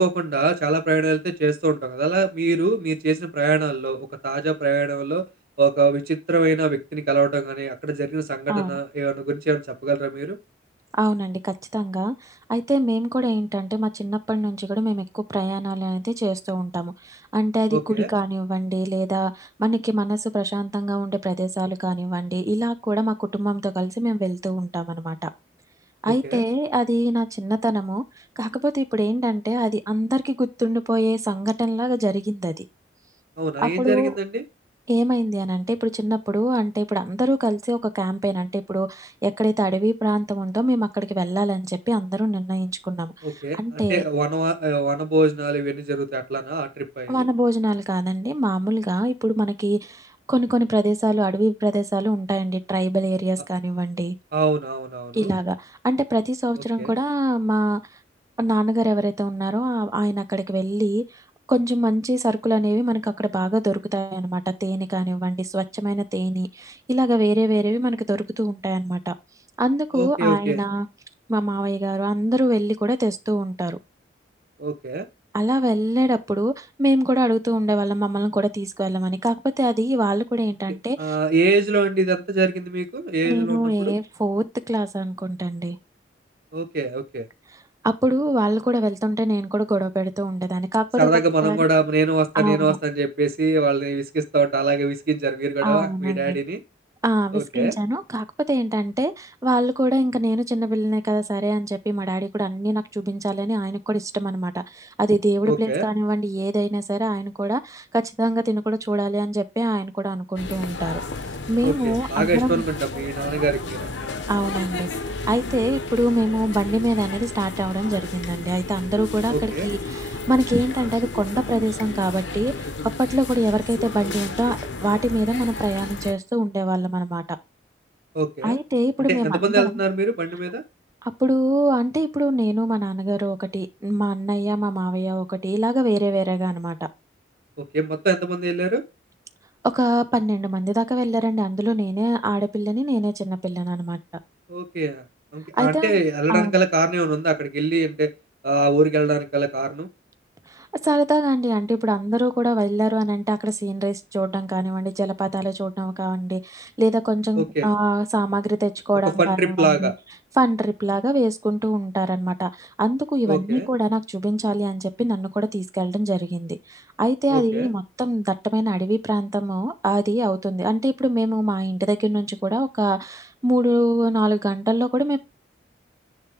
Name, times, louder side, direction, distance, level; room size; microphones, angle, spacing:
voice 1, 0.0-5.2 5.6-10.4 17.7-18.1 26.1-26.4 33.4-34.4 43.2-47.3 54.3-55.3 56.8-56.9 69.9-70.6 74.6-75.1 81.0-83.9 86.5-87.3 91.0-96.6 97.3-97.7 105.4-105.9 111.6-113.9 119.3-119.7 128.1-128.6 129.1-130.6 137.7-138.8 144.5-145.0 145.3-148.1 148.4-149.9 157.4-157.7 159.2-159.9 163.3-163.7 167.3-167.7, right 3 dB, 50° right, 0.9 m, -23 dB
voice 2, 11.0-25.3 26.0-28.0 28.4-32.7 33.6-34.1 34.9-43.1 43.5-44.0 47.1-54.1 55.1-57.8 58.4-61.0 61.5-69.1 69.6-70.9 71.3-73.8 75.3-81.2 83.2-85.8 87.8-91.1 91.4-91.6 92.3-92.8 95.6-96.4 97.0-111.0 111.5-112.6 114.3-127.2 128.4-129.8 131.0-136.8 139.6-144.0 145.6-146.0 146.3-146.6 150.6-159.9 160.4-175.2, right 1 dB, 20° right, 0.6 m, -23 dB
sound 1, 110.4-126.1, left 3 dB, 85° left, 1.0 m, -32 dB
10.0 x 3.4 x 3.4 m
head